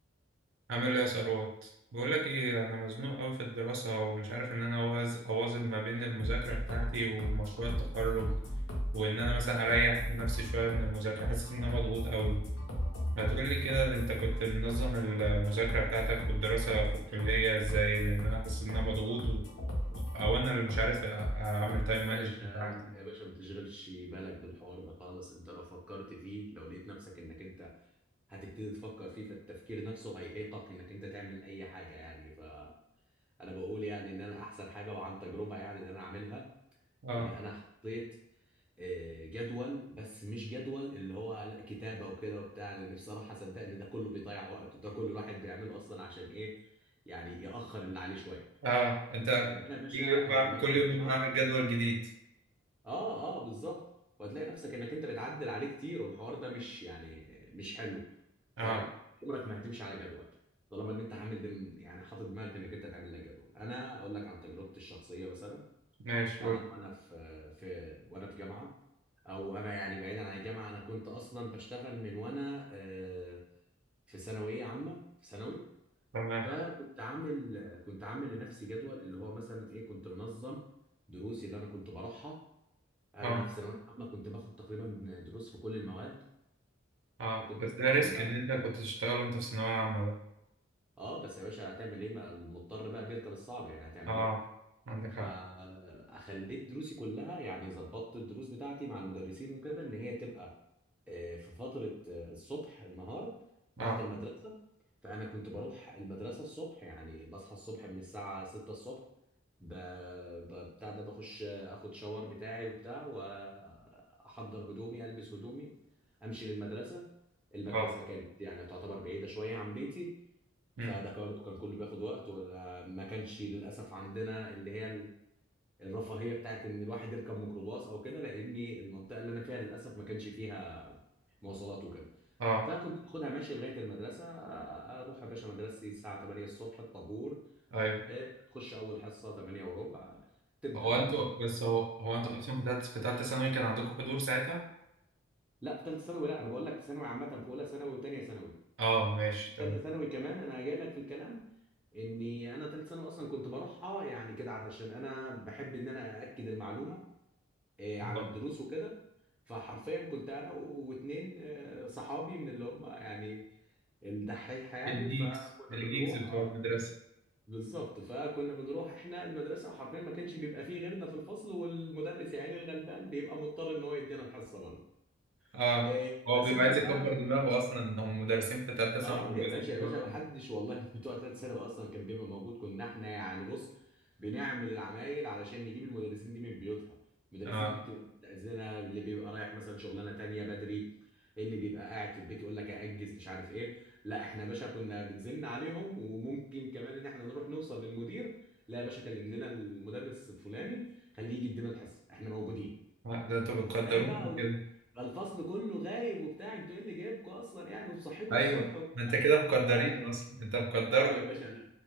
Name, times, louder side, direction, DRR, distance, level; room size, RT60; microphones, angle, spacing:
voice 1, 0.7-8.4 8.9-12.4 13.2-19.5 19.9-22.8 37.0-37.3 48.6-49.5 49.9-52.1 58.6-58.8 66.0-66.6 76.1-76.5 83.2-83.4 87.2-90.2 94.1-94.4 94.9-95.3 103.8-104.0 117.7-117.9 120.8-120.9 132.4-132.7 137.7-138.1 140.7-144.6 148.8-149.8 158.0-158.2 164.9-165.3 165.7-166.9 175.5-175.9 176.3-179.5 179.8-179.9 187.5-187.7 203.0-204.6 208.3-208.7 209.0-211.2, right 3 dB, 75° right, 0 dB, 0.5 m, -32 dB
Fluffy Song Loop, 6.2-22.2, equal, 70° left, 0.5 m, -35 dB
voice 2, 22.1-27.7 28.3-32.7 33.4-36.5 37.1-38.1 38.8-46.5 47.1-48.4 49.4-51.1 52.8-53.8 54.2-58.0 58.6-58.9 59.2-60.3 60.7-65.6 66.4-68.7 69.2-73.4 74.1-75.6 76.4-76.7 77.0-80.6 81.1-82.4 83.1-86.2 87.5-88.3 91.0-94.3 95.2-100.5 101.1-103.4 103.8-104.5 105.0-109.0 109.6-115.7 116.2-117.1 117.5-120.2 120.8-125.1 125.8-131.0 131.4-132.1 132.7-137.4 138.0-140.2 140.6-141.2 142.2-142.3 145.6-148.5 149.6-151.4 151.9-157.0 157.8-159.0 159.5-163.4 164.0-166.5 167.5-174.8 175.8-177.1 177.4-177.5 179.0-183.7 184.2-186.9 187.3-188.0 188.2-190.9 191.4-198.4 198.7-200.9 201.1-202.8 203.6-204.4 204.9-208.8 209.7-209.9 210.9-211.7, right 1 dB, 5° right, -4 dB, 0.5 m, -42 dB
2.1 x 2.1 x 3.0 m, 0.81 s
head